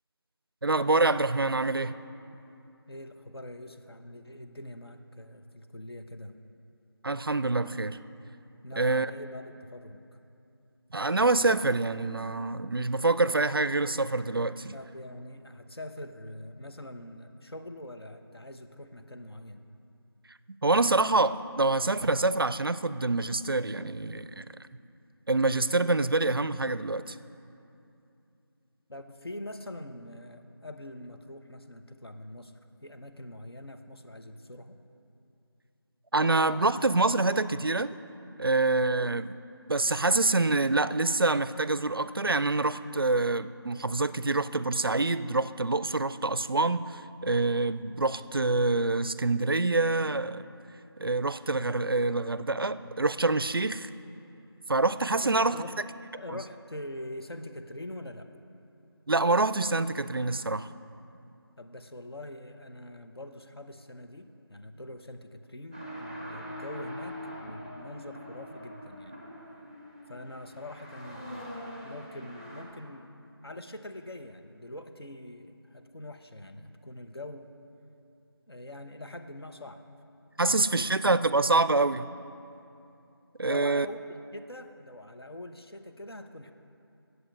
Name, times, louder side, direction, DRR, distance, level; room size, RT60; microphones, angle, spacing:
voice 1, 0.6-2.0 7.0-8.0 8.8-9.1 10.9-14.7 20.6-24.4 25.3-27.2 36.1-37.9 38.4-39.3 39.7-50.4 51.0-53.9 54.7-55.6 56.3-56.4 59.1-60.7 80.4-82.1 83.4-83.9, right 3 dB, 60° right, 15 dB, 0.4 m, -26 dB
voice 2, 2.9-6.3 8.6-10.0 14.7-19.7 28.9-32.5 32.8-34.8 55.2-55.7 56.1-58.3 61.6-69.2 70.1-71.6 71.8-73.1 73.4-77.5 78.5-79.8 80.4-80.9 83.4-84.0 84.3-86.5, left 1 dB, 70° left, 7 dB, 1.0 m, -43 dB
sound 1, 65.7-72.6, equal, 15° left, 1.0 m, -43 dB
9.6 x 8.0 x 7.9 m, 2.7 s
figure-of-eight pair, 180°, 13 cm